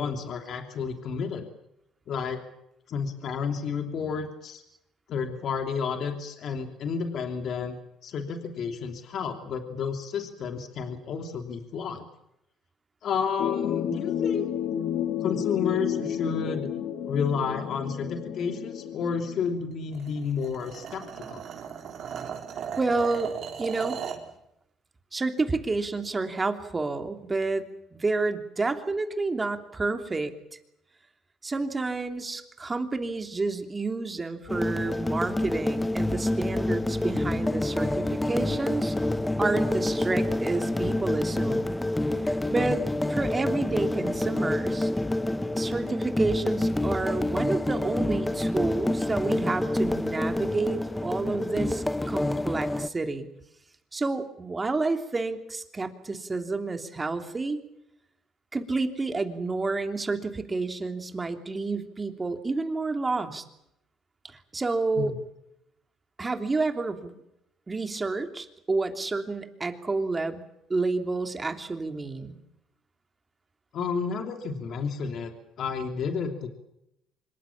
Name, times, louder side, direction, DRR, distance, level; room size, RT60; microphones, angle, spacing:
voice 1, 0.0-1.4 2.1-2.4 2.9-4.6 5.1-12.1 13.0-14.5 15.2-16.7 17.1-21.4 65.0-65.1 73.7-75.3 75.6-76.5, left 6 dB, 55° left, 5 dB, 3.0 m, -31 dB
sound 1, 13.4-19.6, left 9 dB, 75° left, 2.1 m, -31 dB
sound 2, 19.9-24.3, right 8 dB, 55° right, 3.7 m, -37 dB
voice 2, 22.8-24.0 25.1-30.3 31.4-38.9 39.4-41.7 42.2-42.8 43.1-44.9 45.5-53.3 53.9-57.6 58.5-63.4 64.2-65.1 66.2-67.2 67.7-70.4 70.7-72.4, right 3 dB, 20° right, 6 dB, 3.1 m, -30 dB
sound 3, 34.5-52.9, left 1 dB, 10° left, 0.9 m, -27 dB
26.0 x 22.0 x 7.3 m, 0.80 s
cardioid pair, 105°, 0 cm